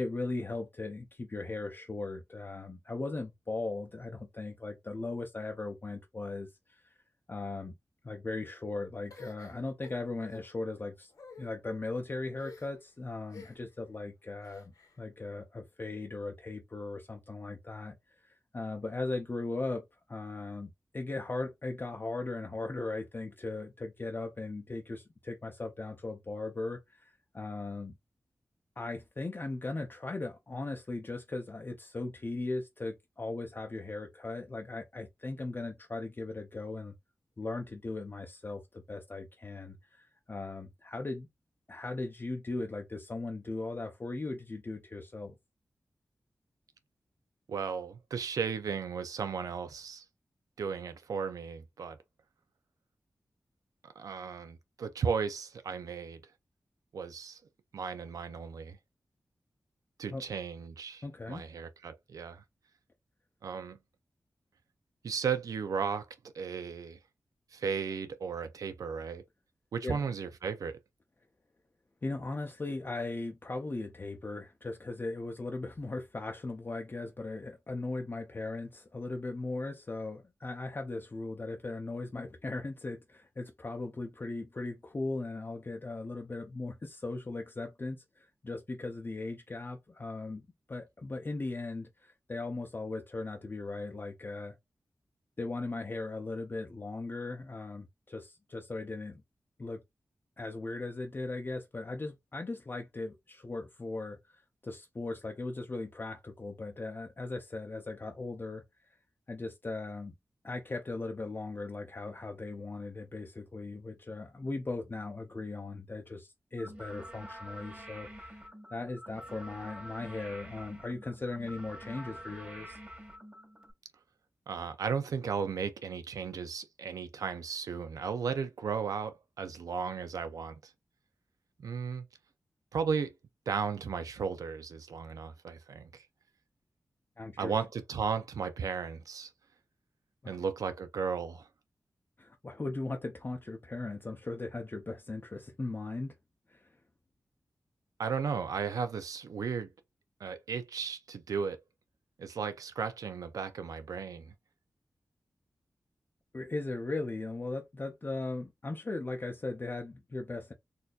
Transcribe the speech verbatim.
It really helped to keep your hair short. Um, I wasn't bald, I don't think. Like the lowest I ever went was um, like very short. Like uh, I don't think I ever went as short as like s- like the military haircuts. Um, I just did like uh, like a, a fade or a taper or something like that. Uh, but as I grew up, um, it get hard. It got harder and harder. I think to to get up and take your take myself down to a barber. Um, I think I'm gonna try to honestly just 'cause, uh, it's so tedious to always have your hair cut, like, I I think I'm gonna try to give it a go and learn to do it myself the best I can. Um, how did how did you do it? Like, did someone do all that for you, or did you do it to yourself? Well, the shaving was someone else doing it for me, but, um, the choice I made was mine and mine only to Oh, change okay. my haircut, yeah. Um, you said you rocked a fade or a taper, right? Which Yeah. one was your favorite? You know, honestly, I probably a taper just 'cause it it was a little bit more fashionable, I guess, but it annoyed my parents a little bit more, so I I have this rule that if it annoys my parents, it's it's probably pretty pretty cool, and I'll get a little bit of more social acceptance just because of the age gap, um, but but in the end, they almost always turn out to be right, like, uh they wanted my hair a little bit longer, um, just just so it didn't look as weird as it did, I guess, but I just I just liked it short for the sports, like, it was just really practical, but, uh, as I said, as I got older, I just, um I kept it a little bit longer, like how how they wanted it basically, which, uh, we both now agree on that just is better functionally, so that is that for my my hair, um, are you considering any more changes for yours? Uh, I don't think I'll make any changes anytime soon. I'll let it grow out as long as I want. Mm, probably down to my shoulders is long enough, I think. I'm I want to taunt my parents and look like a girl. Why would you want to taunt your parents? I'm sure they had your best interests in mind. I don't know. I have this weird uh, itch to do it. It's like scratching the back of my brain. Or is it really? And well, that that um, I'm sure, like I said, they had your best.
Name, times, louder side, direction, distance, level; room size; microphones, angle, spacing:
voice 1, 0.0-6.9 7.3-7.7 8.0-11.1 11.4-14.7 15.0-18.0 18.2-28.0 28.8-36.9 37.4-41.3 41.7-45.4 60.1-60.2 61.0-61.4 69.8-70.1 72.0-94.6 95.4-99.2 99.6-99.8 100.4-108.6 109.3-110.1 110.4-118.4 118.7-122.8 137.2-137.5 140.2-140.4 142.2-146.1 146.5-146.7 156.3-160.5, left 2 dB, 35° left, 0.6 m, -38 dB
sound 1, 9.1-10.4 11.1-11.5 12.4-12.9 13.3-13.7 14.4-15.0, left 4 dB, 85° left, 1.2 m, -51 dB
voice 2, 47.5-50.0 50.6-52.0 54.0-56.2 56.9-57.4 57.7-58.8 60.0-62.4 63.4-63.8 65.0-67.0 67.5-69.2 69.7-70.8 124.5-130.7 131.6-132.1 132.7-133.1 133.5-136.1 137.4-139.3 140.2-141.5 148.0-149.7 150.2-151.6 152.2-154.3, right 6 dB, 85° right, 0.4 m, -35 dB
Sci-Fi Alarm, 116.6-123.7, equal, 25° right, 1.9 m, -47 dB
4.1 x 2.7 x 2.3 m
cardioid pair, 60°, 6 cm